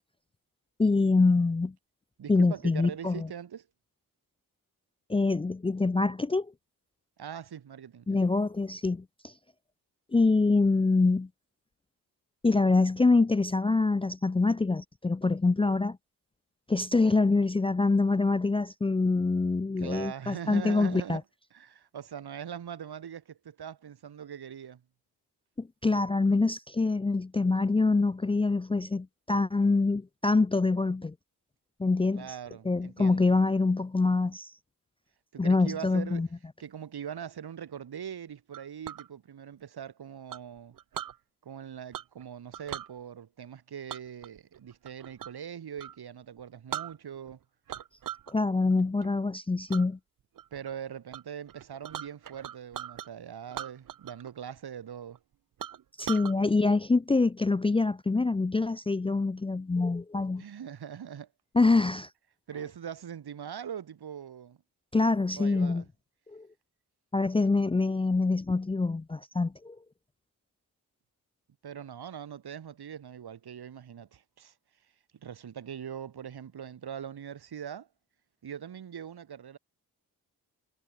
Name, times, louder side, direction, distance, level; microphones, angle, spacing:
voice 1, 0.8-1.7 2.3-3.3 5.1-6.5 8.1-9.3 10.1-11.3 12.4-16.0 16.7-21.2 25.6-31.1 31.8-32.3 32.6-34.5 35.4-36.3 48.3-50.0 56.0-60.4 61.5-62.1 64.9-65.8 66.3-66.5 67.1-69.8, left 3 dB, 15° left, 0.5 m, -25 dB
voice 2, 2.2-3.7 7.2-8.2 19.8-21.2 21.5-24.8 32.1-33.3 35.3-36.3 36.6-40.7 41.4-47.4 50.5-55.2 60.4-61.3 62.5-64.6 65.3-65.9 71.6-74.5 75.2-77.9 78.4-79.6, right 8 dB, 70° right, 7.5 m, -41 dB
Chink clink, 38.5-39.1 40.3-41.2 41.9-42.2 42.5-42.9 43.9-45.4 45.8-46.0 46.4-46.5 46.7-47.3 47.7-48.3 48.7-49.1 49.7-49.8 50.4-50.7 51.1-51.2 51.5-53.1 53.5-54.3 54.6-54.7 55.1-55.2 55.6-56.3, right 10 dB, 55° right, 0.8 m, -40 dB
supercardioid pair, 45°, 39 cm